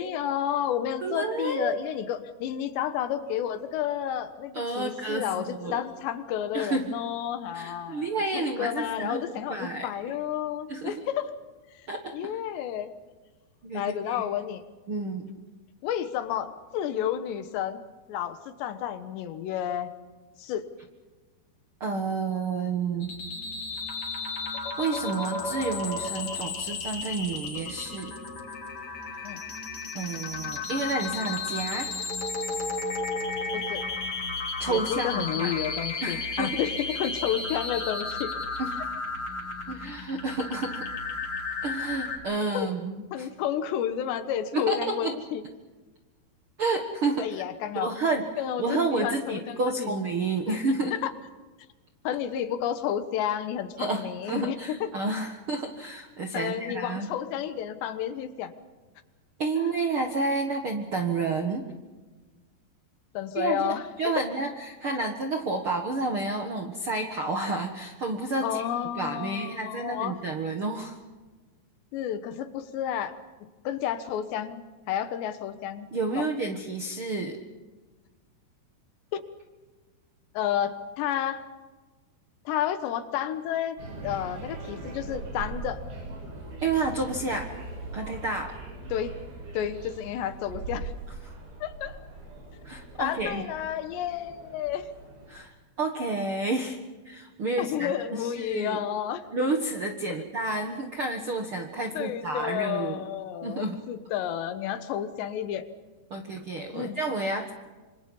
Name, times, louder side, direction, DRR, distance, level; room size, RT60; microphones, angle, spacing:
voice 1, 0.0-11.3 11.8-11.9 12.1-13.0 13.7-14.6 15.8-17.8 18.1-19.9 20.4-20.7 29.2-29.4 33.5-33.8 34.7-38.3 42.5-42.7 43.1-45.4 47.2-47.9 48.4-49.9 50.5-50.6 50.9-51.1 52.1-54.9 56.3-58.5 59.6-59.7 63.2-63.9 65.0-65.1 68.4-70.2 71.9-73.1 73.7-75.9 76.2-76.3 79.1-79.2 80.4-81.5 82.5-83.8 84.0-85.8 88.9-89.2 89.6-90.9 91.6-92.0 93.0-94.9 97.6-99.2 100.1-100.2 102.0-105.7 106.7-107.0, left 10 dB, 80° left, 10 dB, 3.4 m, -31 dB
voice 2, 1.0-1.8 4.5-5.8 6.5-6.9 7.5-9.2 9.5-9.9 10.7-10.9 11.9-12.1 13.6-14.2 14.9-15.3 21.8-23.1 24.8-28.1 29.9-31.9 34.6-35.5 36.0-36.6 38.6-38.7 39.7-40.8 41.6-43.3 44.5-45.1 46.6-47.4 47.7-48.2 48.6-50.9 53.8-57.1 59.4-61.6 63.3-68.6 69.0-71.0 75.9-77.4 86.6-87.5 87.9-88.5 92.6-93.4 95.3-96.8 97.0-98.8 99.3-103.0 103.4-103.8 106.1-107.5, right 3 dB, 60° right, 3 dB, 1.4 m, -30 dB
sound 1, 23.0-42.2, left 3 dB, 45° left, 4.2 m, -33 dB
sound 2, 83.8-95.4, right 3 dB, 85° right, 8.3 m, -41 dB
26.5 x 26.0 x 5.5 m, 1.3 s
omnidirectional pair, 4.9 m